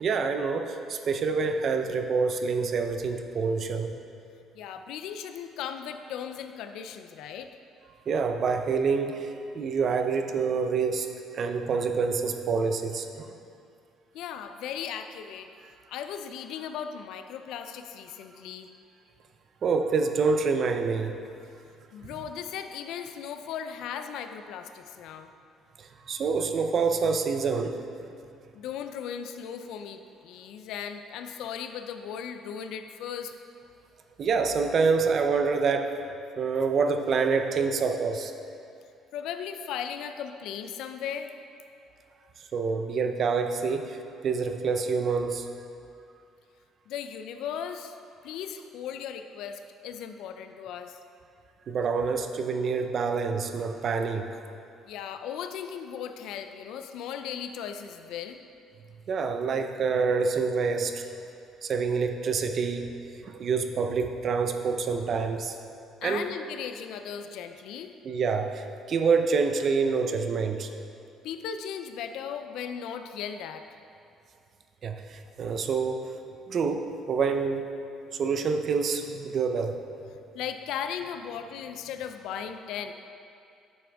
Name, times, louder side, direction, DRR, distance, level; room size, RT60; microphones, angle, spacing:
voice 1, 0.0-4.0 8.1-13.4 19.6-21.2 25.8-27.7 34.2-36.0 36.4-38.3 42.5-45.5 51.7-54.3 59.1-61.0 61.6-62.9 63.2-65.6 66.0-66.3 68.0-70.7 74.8-76.1 76.5-77.7 78.1-79.8, right 5 dB, 45° right, 6 dB, 0.6 m, -27 dB
voice 2, 4.5-7.6 14.1-15.5 15.9-18.7 21.9-25.3 28.5-33.3 39.1-41.3 46.9-48.0 48.2-51.0 54.9-58.4 66.0-67.9 71.2-73.7 80.3-82.9, left 8 dB, 80° left, 8 dB, 0.5 m, -37 dB
10.5 x 6.1 x 3.5 m, 2.5 s
cardioid pair, 120°, 0 cm